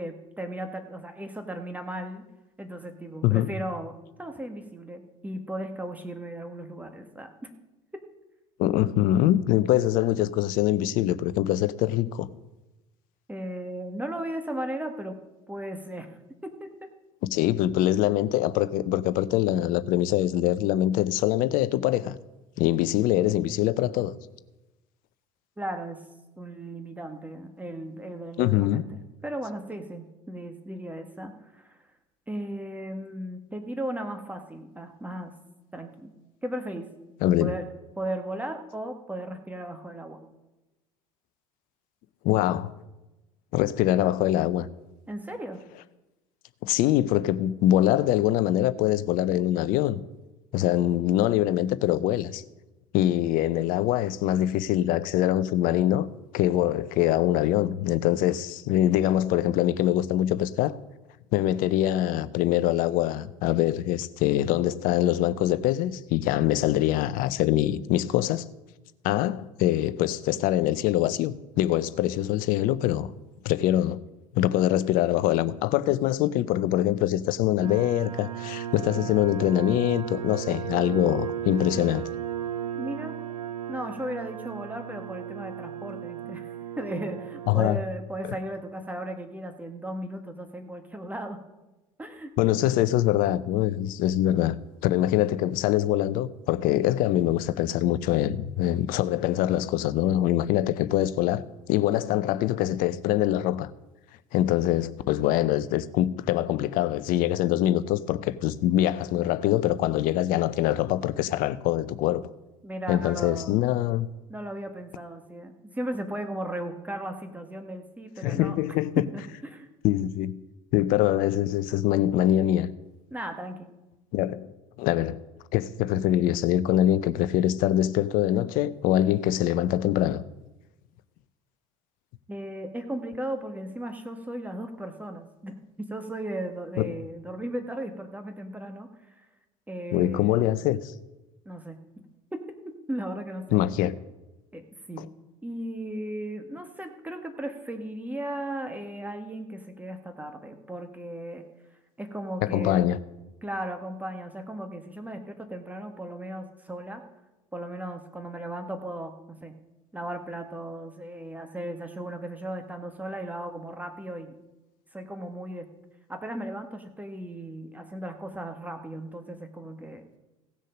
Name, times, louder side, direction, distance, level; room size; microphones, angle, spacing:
voice 1, 0.0-2.2 2.6-7.5 13.3-15.2 15.5-16.1 16.4-16.9 25.6-26.0 26.4-31.8 32.3-35.3 35.7-36.1 36.4-36.9 37.4-37.7 38.0-40.2 45.1-45.6 82.7-83.2 83.7-86.5 86.8-91.4 92.0-92.3 112.6-113.6 114.3-118.6 119.0-119.7 123.1-123.7 132.3-135.5 135.9-138.9 139.7-140.6 141.4-141.8 142.3-143.6 144.5-144.6 144.9-145.1 145.4-151.4 152.0-152.9 153.4-157.0 157.5-159.5 159.9-164.4 164.9-165.7 166.1-170.0, right 1 dB, 10° right, 1.7 m, -36 dB
voice 2, 8.6-12.3 17.3-22.2 22.6-24.1 28.4-28.8 37.2-37.5 42.2-42.7 43.5-44.7 46.6-50.0 50.5-52.4 52.9-56.1 56.3-60.8 61.3-68.4 69.0-73.1 73.4-74.0 74.3-82.0 87.5-87.8 92.4-94.6 94.8-103.7 104.3-112.2 112.9-114.1 118.2-119.0 119.8-120.4 120.7-122.7 124.1-124.5 124.8-125.2 125.5-130.2 136.8-136.9 139.9-140.9 143.5-144.0 145.0-145.1 152.4-153.0, left 13 dB, 55° left, 0.6 m, -24 dB
sound 1, 77.6-87.7, right 10 dB, 80° right, 0.6 m, -35 dB
16.5 x 6.4 x 5.1 m
hypercardioid pair, 70°, 18 cm